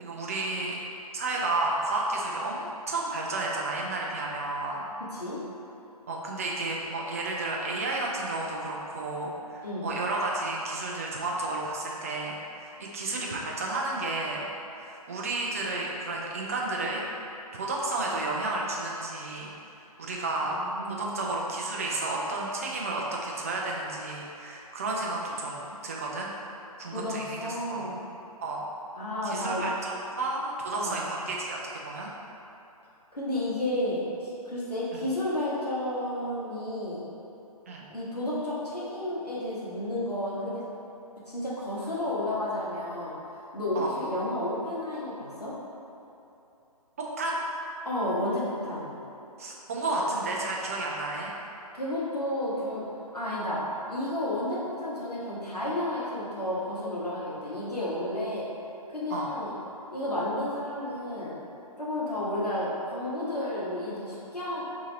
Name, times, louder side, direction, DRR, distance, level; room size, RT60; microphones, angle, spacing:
voice 1, 0.0-0.8 1.1-4.8 6.1-14.4 14.8-17.0 17.5-19.5 20.0-20.5 20.9-26.3 26.8-27.9 28.4-28.6 29.2-31.6 31.8-32.1 34.9-35.0 37.7-37.8 43.7-44.0 47.2-47.4 49.4-51.3 59.1-59.3, right 2 dB, 25° right, -3 dB, 0.4 m, -32 dB
voice 2, 20.5-21.4 26.9-28.0 28.9-29.6 30.8-31.0 33.1-37.0 37.9-40.6 41.3-43.1 43.5-45.5 47.8-48.9 51.7-52.9 53.1-53.6 53.9-58.5 58.9-59.5 59.9-61.4 61.8-64.6, left 1 dB, 85° left, -8 dB, 1.3 m, -32 dB
3.6 x 2.9 x 4.0 m, 2.8 s
figure-of-eight pair, 140°, 20 cm